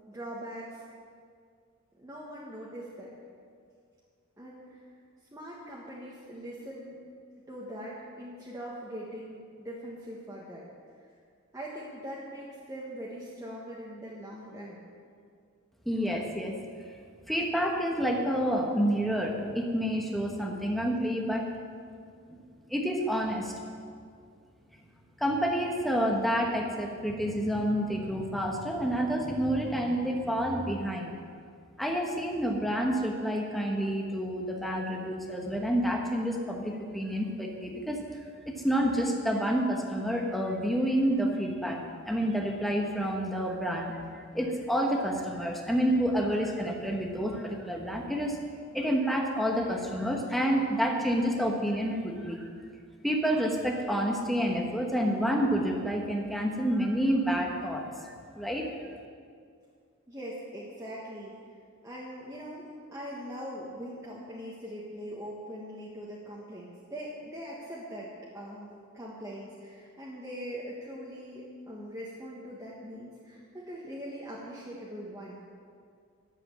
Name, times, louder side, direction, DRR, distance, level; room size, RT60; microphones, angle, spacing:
voice 1, 0.1-0.8 2.0-3.1 4.4-4.9 5.3-7.0 7.5-10.6 11.5-14.8 60.1-61.3 61.8-68.1 68.3-75.4, equal, 15° right, -6 dB, 1.3 m, -41 dB
voice 2, 15.9-16.5 17.3-21.5 22.3-22.4 22.7-23.6 25.2-31.1 31.8-38.0 38.5-41.8 42.1-44.0 44.3-48.4 48.7-52.5 53.0-58.7, equal, ahead, 0 dB, 1.2 m, -29 dB
11.5 x 7.8 x 7.4 m, 2.2 s
head